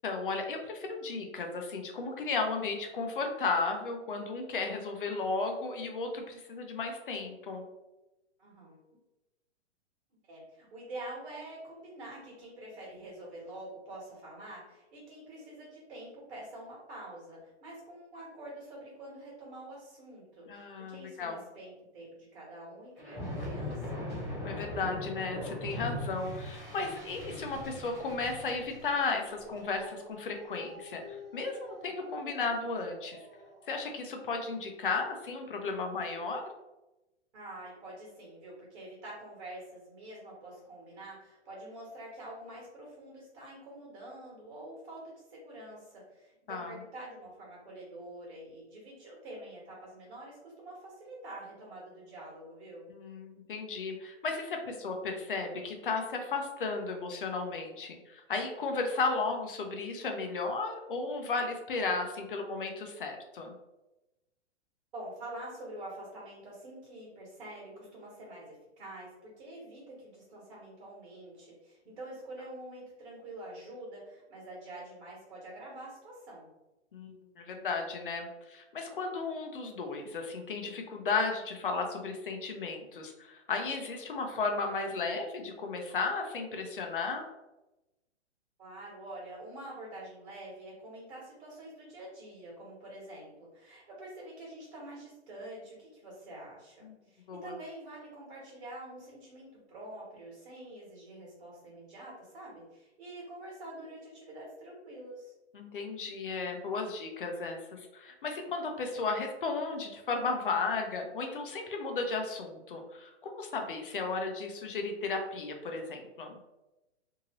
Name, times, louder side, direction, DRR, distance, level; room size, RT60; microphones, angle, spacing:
voice 1, 0.0-7.6 20.5-21.4 24.4-33.2 33.7-36.5 46.5-46.7 52.9-63.5 76.9-87.2 96.8-96.9 97.3-97.5 105.5-116.4, left 4 dB, 50° left, 3 dB, 0.5 m, -34 dB
voice 2, 8.4-8.8 10.3-24.0 37.3-52.9 64.9-76.5 88.6-105.3, right 1 dB, 50° right, -5 dB, 1.3 m, -46 dB
sound 1, 23.0-33.5, left 1 dB, ahead, 0.8 m, -41 dB
2.7 x 2.6 x 2.9 m, 1.0 s
hypercardioid pair, 180°, 35 cm